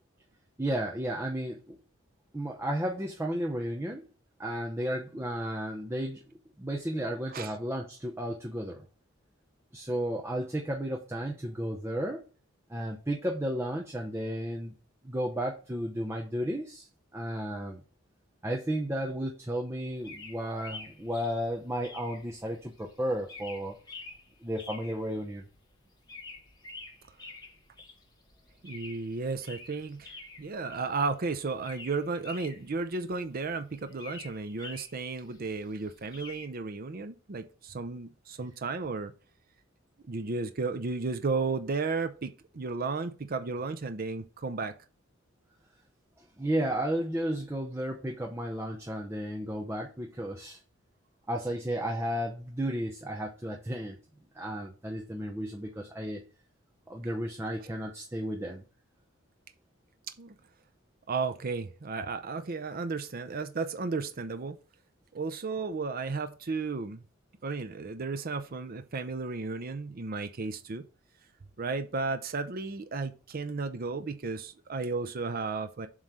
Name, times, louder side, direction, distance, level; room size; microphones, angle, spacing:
voice 1, 0.6-1.8 2.3-4.1 4.4-6.2 6.6-8.9 9.7-12.2 12.7-14.7 15.0-16.9 17.1-17.8 18.4-23.7 24.4-25.4 46.4-50.6 51.3-54.0 54.3-56.2 56.9-58.6, equal, 15° right, 0.7 m, -33 dB
sound 1, 20.0-36.5, left 3 dB, 20° left, 1.3 m, -48 dB
voice 2, 28.6-39.1 40.1-44.7 60.2-60.3 61.1-64.6 65.1-67.0 67.4-70.8 71.6-75.9, right 4 dB, 45° right, 0.6 m, -34 dB
7.4 x 3.2 x 5.3 m
head